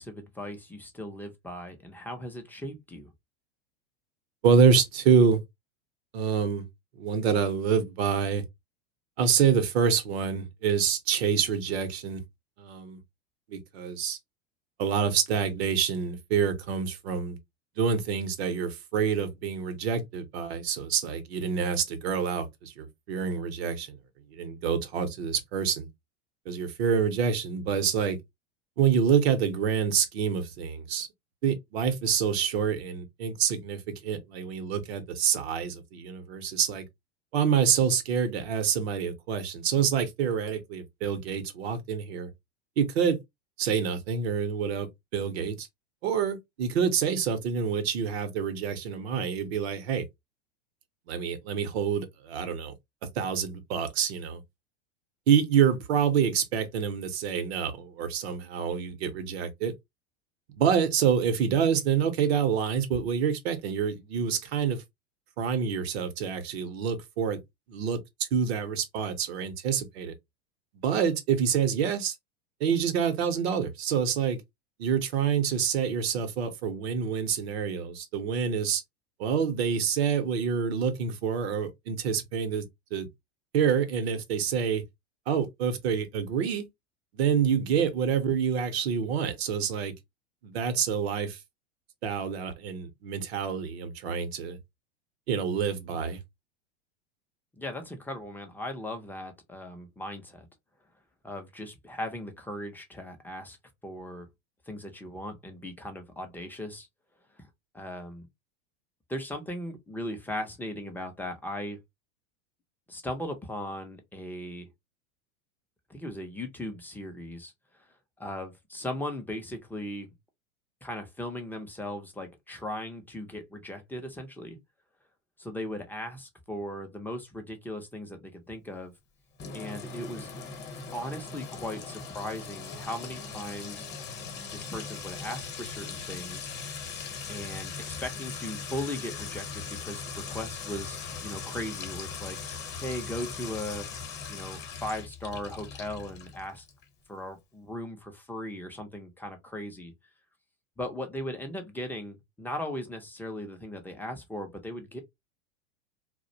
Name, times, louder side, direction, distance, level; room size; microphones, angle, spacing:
voice 1, 0.0-3.1 97.6-100.5 101.2-103.6 103.8-104.3 104.7-106.9 107.4-108.3 109.1-111.8 112.9-114.7 115.9-117.5 117.8-117.9 118.2-120.1 120.8-124.6 125.4-128.9 129.5-130.3 130.9-133.9 134.5-136.5 137.3-143.9 144.3-146.6 147.1-149.9 150.8-155.0, left 1 dB, 5° left, 0.5 m, -38 dB
voice 2, 4.4-5.4 6.1-6.7 7.0-8.4 9.2-12.2 12.6-13.0 13.5-14.2 14.8-17.4 17.8-24.0 24.3-25.9 26.5-28.2 28.8-31.1 31.4-36.8 37.3-42.3 42.8-43.2 43.6-45.7 46.0-50.0 51.1-52.7 53.2-54.4 55.3-59.7 60.6-64.8 65.4-67.4 67.7-68.0 68.3-70.1 70.8-72.1 72.6-74.4 74.8-78.8 79.2-82.6 82.9-83.1 83.5-84.8 85.3-86.7 87.1-89.9 90.4-91.4 92.0-94.6 95.3-96.2, right 7 dB, 70° right, 0.7 m, -27 dB
Sink (filling or washing) / Trickle dribble / Fill (with liquid), 129.4-146.8, left 5 dB, 30° left, 0.9 m, -39 dB
2.3 x 2.1 x 2.6 m
hypercardioid pair, 105°, 33 cm